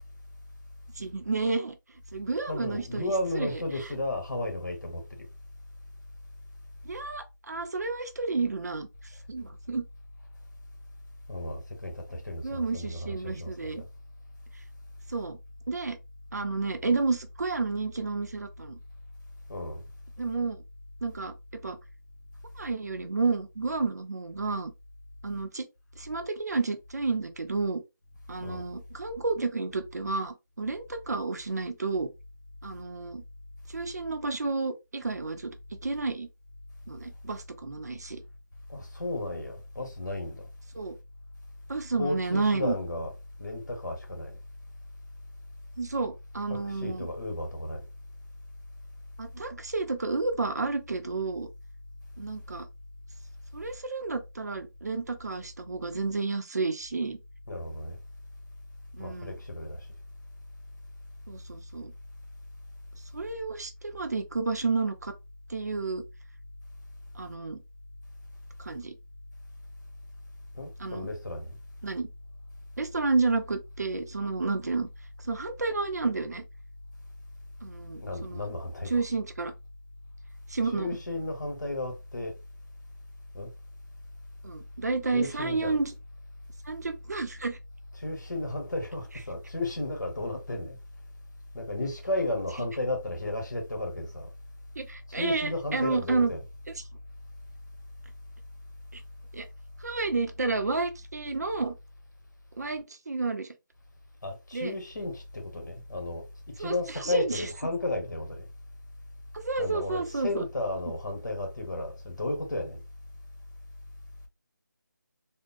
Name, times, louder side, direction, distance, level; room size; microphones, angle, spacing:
voice 1, 1.0-1.8 2.1-3.5 6.8-8.9 9.3-9.8 12.4-13.8 15.1-15.4 15.7-16.0 16.3-18.8 20.2-20.6 21.0-21.8 22.5-24.7 25.2-25.7 26.0-27.8 28.3-32.1 32.6-33.2 33.7-35.5 35.8-36.3 36.9-38.2 40.7-40.9 41.7-42.7 45.8-47.1 49.2-51.5 52.2-52.7 53.5-57.2 58.9-59.3 61.3-61.9 63.1-65.1 65.5-66.0 67.1-67.6 68.6-68.9 70.8-71.1 71.8-72.1 72.8-74.9 75.2-76.4 77.6-78.4 78.9-79.5 80.5-80.9 84.4-85.9 86.6-87.6 94.8-96.3 98.9-99.0 99.3-99.5 99.8-101.7 102.6-103.5 104.5-104.8 106.6-107.5 109.3-110.4, right 3 dB, 55° right, 0.6 m, -31 dB
voice 2, 2.5-5.3 11.3-13.9 19.5-19.8 28.4-28.6 38.7-40.5 41.9-44.4 46.5-47.9 57.5-58.0 59.0-59.9 70.5-71.6 78.0-79.0 80.6-82.4 83.3-83.5 85.1-85.8 87.9-90.8 91.5-94.3 95.1-96.4 104.2-106.2 106.5-108.5 109.6-112.8, left 2 dB, 60° left, 1.3 m, -33 dB
3.5 x 2.1 x 2.6 m
figure-of-eight pair, 160°, 11 cm